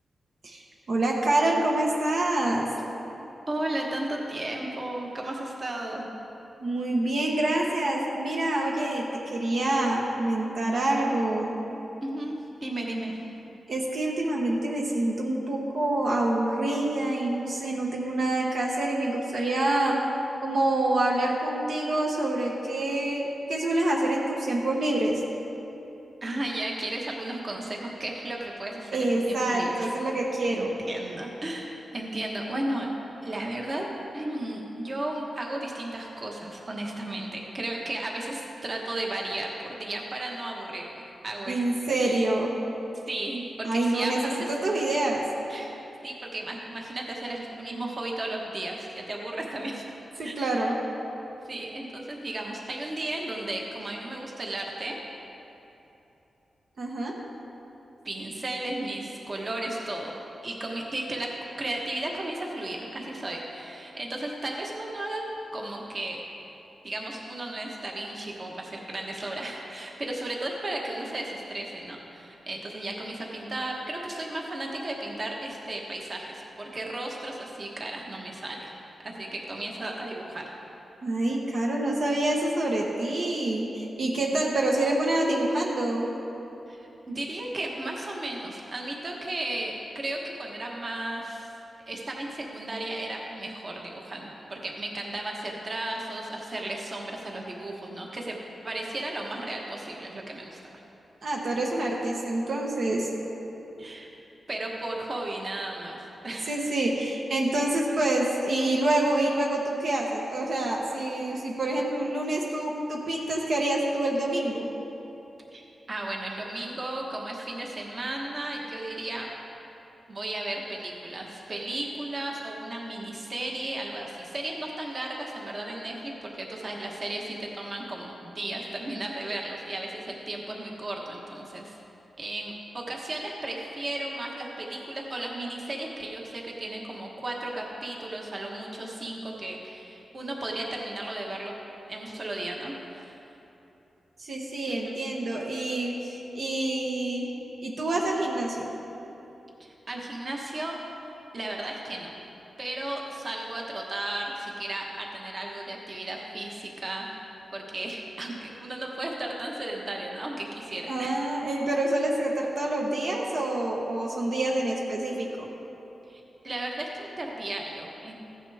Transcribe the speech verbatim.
Hola, Carol, ¿cómo estás? Hola, tanto tiempo. ¿Cómo has estado? Muy bien, gracias. Mira, oye, te quería comentar algo. Ujú, dime, dime. Es que últimamente me siento un poco aburrida y no sé, no tengo nada que hacer y me gustaría como hablar contigo sobre qué, qué sueles hacer en tus tiempos libres. Ah, ya quieres algunos consejos. ¿Qué es lo que puedes hacer en tus tiempos Exacto, eso es libres? lo que quiero. Entiendo, entiendo. Bueno, la verdad, mm, yo hago distintas cosas, honestamente. Creo que a veces trato de variar por día para no aburrirme. Hago En eso. serio. Sí, porque Ay, si no, necesito haces, tus ideas. sí, porque ima- imagínate hacer el mismo hobby todos los días, ya te aburres también. Sí, claro. Sí, entonces digamos, hay un día en donde, como a mí me gusta el arte, Ajá. pinceles, mis colores, todo, y, comi- y que la creatividad comienza a fluir, así soy. Entonces, tal vez uno no haga como que, digamos, uno no es Da Vinci como para hacer grandes obras, pero sobre todo es para que uno se desestrese, ¿no? Entonces ya comienza a pintar. Creo que soy más fanática de pintar este paisajes, porque rostros así, caras no me sale. Así que comienzo a dibujar. Ay, Caro, no sabía eso sobre ti. ¿Y qué tal? Pero si eres buena dibujando. Diría que más o menos. Admito que creo que cuando era más, estaba en secundaria era mejor dibujando, porque me encantaba hacer trazos, hacerle sombras a los dibujos, ¿no? Que se pareciera lo más real posible, es lo que me gustaba. Ah, tú eres un artista, entonces. Pero por hobby nada más. Sí, sí. Entonces, pues, y luego, ¿y luego tú qué haces? O sea, si, si por ejemplo un lunes tú, tú pintas, ¿qué harías tú el domingo? Ah, bueno, el domingo, como es fin de semana, yo diría voy a ver películas, películas o una miniserie, algo así. Series no tan largas, en verdad, en Netflix, porque tú sabes, las series sí te toman como días terminar de verlos y a veces el tiempo es muy corto, entonces. En ocasiones prefiero más las películas o las miniseries que yo sé que tienen como cuatro capítulos, a lo mucho cinco, que uno podría terminarlo de verlo en un solo día, ¿no? Sí, sí, entiendo. Y, y, y tú vas al gimnasio. Al gimnasio, la verdad es que no, pero salgo a trotar, siquiera a tener algo de actividad física, porque aunque uno no puede estar tan sedentario, ¿no? Aunque quisiera. Ah, eh, pero ¿sueles tratar todos los días o, o son días en específico? La verdad es que interdiario.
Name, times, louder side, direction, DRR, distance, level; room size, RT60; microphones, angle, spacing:
voice 1, 0.4-2.7 6.6-11.5 13.7-20.0 20.4-25.2 28.9-30.7 41.5-42.5 43.6-45.2 50.2-50.8 56.8-57.1 81.0-86.1 101.2-103.1 106.5-114.6 144.2-147.3 147.6-148.7 160.9-165.5, right 1 dB, 55° right, -1 dB, 1.1 m, -27 dB
voice 2, 3.5-6.1 12.0-13.1 26.2-29.9 30.5-32.9 33.2-33.8 34.1-41.6 41.9-42.2 43.1-44.5 45.5-45.7 46.0-49.8 50.2-50.7 51.4-55.0 58.0-60.1 60.4-61.3 61.6-65.2 65.5-66.2 66.8-78.7 79.0-80.5 86.7-91.5 91.9-98.3 98.6-100.6 103.8-104.1 104.5-106.0 106.2-106.5 115.5-119.3 120.1-131.8 132.2-141.5 141.9-143.2 144.7-145.0 149.6-150.8 151.3-152.1 152.6-157.1 157.5-161.2 166.1-168.1, right 1 dB, 30° right, -1 dB, 1.2 m, -34 dB
15.0 x 9.8 x 3.5 m, 3.0 s
wide cardioid pair, 170°, 0 cm